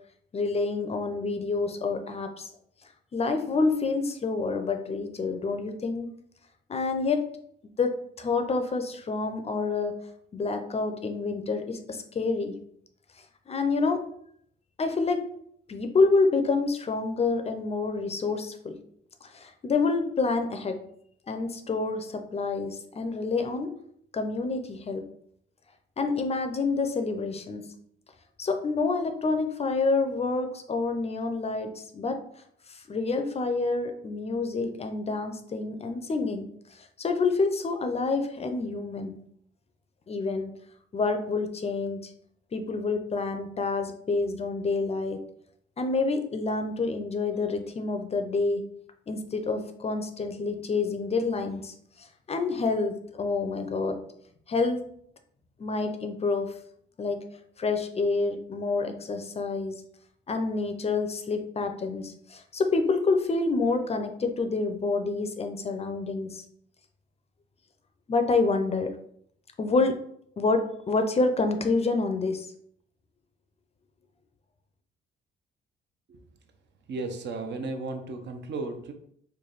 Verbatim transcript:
relying on videos or apps. Life would feel slower but richer, don't you think? And yet, the thought of a storm or a blackout in winter is scary. And you know, I feel like people will become stronger and more resourceful. They will plan ahead and store supplies and rely on community help. And imagine the celebrations. So, no electronic fireworks or neon lights, but f- real fire, music, and dancing and singing. So, it will feel so alive and human. Even work will change, people will plan tasks based on daylight, and maybe learn to enjoy the rhythm of the day instead of constantly chasing deadlines. And health, oh my god, health might improve, like fresh air, more exercise, and natural sleep patterns. So people could feel more connected to their bodies and surroundings. But I wonder, will what what's your conclusion on this? Yes, uh, when I want to conclude,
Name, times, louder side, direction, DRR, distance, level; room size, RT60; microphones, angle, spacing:
voice 1, 0.3-2.5 3.1-6.1 6.7-7.3 7.8-10.0 10.3-12.6 13.5-14.1 14.8-15.2 15.7-18.8 19.2-20.9 21.3-23.7 24.1-25.1 26.0-27.7 28.4-32.2 32.7-39.3 40.1-40.5 40.9-42.1 42.5-45.2 45.8-48.7 49.1-54.0 54.5-54.9 55.6-56.5 57.0-57.2 57.6-59.8 60.3-66.4 68.1-69.0 69.6-70.0 70.4-72.5, left 3 dB, 30° left, 7 dB, 0.4 m, -28 dB
voice 2, 76.9-78.9, right 3 dB, 60° right, 6 dB, 0.6 m, -34 dB
3.2 x 2.2 x 3.8 m, 0.67 s
cardioid pair, 90°, 20 cm